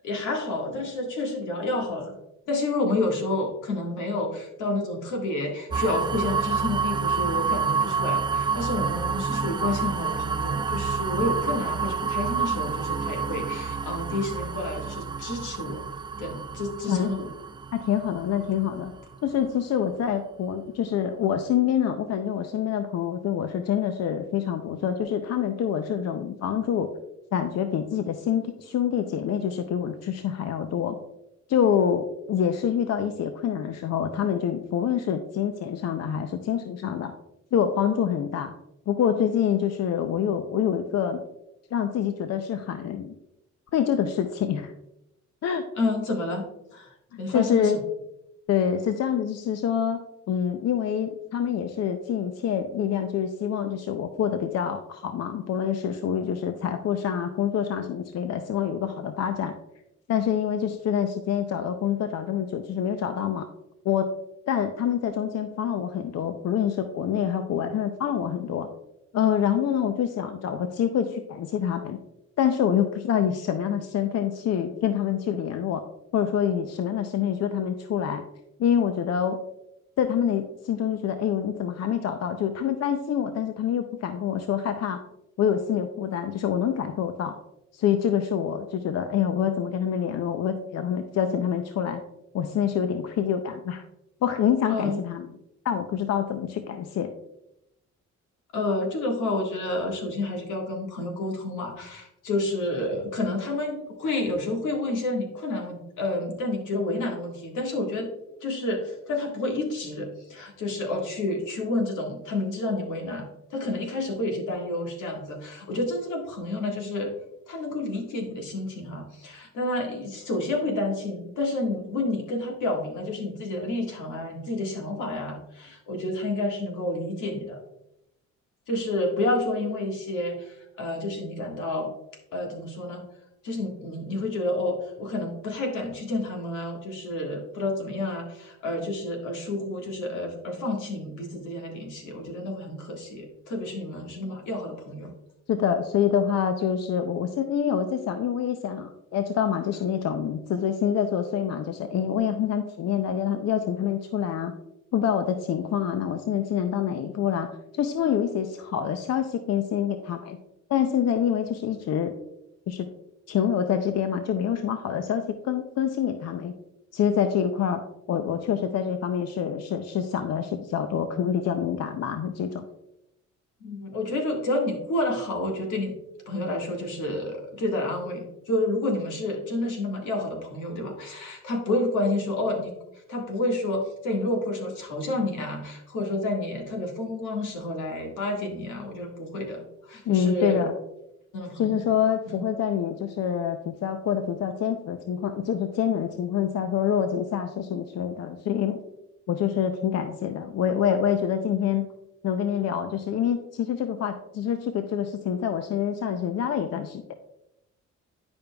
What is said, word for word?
也还好，但是确实比较要好的。但是因为我们有时候可能没有到那种特别需要互相支撑的地步，所以我感觉不出来。但是我们是属于关系很好的朋友，就是我有困难或者不开心的时候，就是他也会，呃，第一时间过来就是支持我，对，支支撑我。那挺好的，那挺好的。就是其实我在我就是我身边呢，我感觉我身边的朋友对我是真的是非常不错，就是他们对我这种帮助，感觉比自己的兄弟兄弟姐妹就是给我的支持还要多。就也是遇到一些困难的时候，他们就不论是金钱上的还是精神上的，对我帮助很大。不过最近就是我有我有一个让自己觉得是很愧疚的事情。嗯，怎么了？就是对，是这样子，就是说，嗯，因为他们也是尽一切力量，就是希望就是我过得比较好嘛，不论是属于就是财富上啊、工作上什么之类的，希望有一个好的发展。但是因为就是这段时间找到工作找这么久，就是没有找到嘛，我但他们在中间帮了我很多，不论是国内还是国外，他们帮了我很多。呃，然后呢，我就想找个机会去感谢他们，但是我又不知道以什么样的身份去跟他们去联络，或者说以什么样的身份约他们出来，因为我觉得在他们的心中就觉得，哎呦，你怎么还没找到？就他们担心我，但是他们又不敢跟我说，害怕我有心理负担，就是我能感受到。所以这个是我就觉得，哎呀，我要怎么跟他们联络？我要叫他们邀请他们出来，我现在是有点愧疚感的。我很想感谢他们，嗯、但我不知道怎么去感谢。呃，这个的话，我觉得首先还是要跟朋友沟通嘛，就是可能他们会有时候会问一些你困难问，呃，让你觉得为难的问题，但是我觉得就是，但他不会一直就是哦去去问这种，他明知道你为难，他可能一开始会有些担忧，是这样子。我觉得真正的朋友呢，就是他能够理解你的心情哈，那他首先会担心，但是你问你跟他表明了就是你自己的立场啊，你自己的想法呀，我觉得他应该是能够理解你的。就是不要说因为一些呃，就是你感到呃怎么说呢？就是你你你会觉得哦，我可能不太敢去见他们啊，就是不知道怎么样啊，呃，就是呃疏忽，就是呃而放弃你们彼此之间的联系，我觉得那会很可惜，特别是你们是那么要好的朋友。是的，所以的话就是我我现在因为我在想，因为我也想，也知道嘛，就是那种自尊心在作祟嘛，就是哎，我也很想体面的邀邀请他们出来啊，汇报我的情况啊，那我现在进展到哪一步啦？就希望有一些好的消息更新给他们，但是现在因为就是一直就是停留在这边嘛，就没有什么好的消息更更新给他们。其实，在这一块儿，我我确实在这方面是是是想的是比较多，可能比较敏感吧，是这种。嗯，我觉得就只要你过得好，我觉得对你朋友来说就是最大的安慰。就是如果你们是真的是那么要好的朋友，对吧？他不会关心说哦你。他不会说在你落魄的时候嘲笑你啊，或者说在你特别风光的时候来巴结你啊，我觉得不会的。就是、嗯，对的。嗯，就是说不会在你就是比较过得比较艰苦的情况，就是艰难的情况下说落井下石什么之类的，所以我就是挺感谢的。我也我也我也觉得今天能跟你聊，就是因为其实这个话，其实这个这个事情在我身上是压了一段时间。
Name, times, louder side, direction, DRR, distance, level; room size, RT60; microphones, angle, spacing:
voice 1, 0.0-2.2 2.5-15.9 16.2-17.3 45.8-47.7 94.7-95.0 98.5-108.1 108.4-117.1 117.5-127.6 128.7-131.9 132.3-133.0 133.4-145.1 173.6-175.9 176.3-182.7 183.1-190.6 191.3-191.8 192.3-192.4, left 2 dB, 80° left, 1 dB, 1.8 m, -29 dB
sound 1, 5.7-19.5, right 5 dB, 15° right, 0.3 m, -29 dB
voice 2, 17.7-18.9 19.2-26.9 27.3-31.0 31.5-37.1 37.5-38.5 38.9-41.2 41.7-43.1 43.7-44.7 45.4-45.7 47.1-47.8 48.5-50.0 50.3-59.6 60.1-63.5 63.8-64.1 64.5-68.7 69.1-72.0 72.4-75.8 76.1-78.2 78.6-79.4 80.0-85.0 85.4-87.3 87.7-92.0 92.3-93.8 94.2-95.3 95.6-97.1 145.5-154.5 154.9-157.5 157.7-160.4 160.7-162.1 162.7-162.9 163.3-166.5 166.9-167.8 168.1-172.6 190.1-190.7 191.6-198.8 199.3-201.9 202.2-207.1, left 9 dB, 60° left, 8 dB, 0.6 m, -26 dB
10.5 x 5.2 x 2.3 m, 0.85 s
cardioid pair, 90°, 30 cm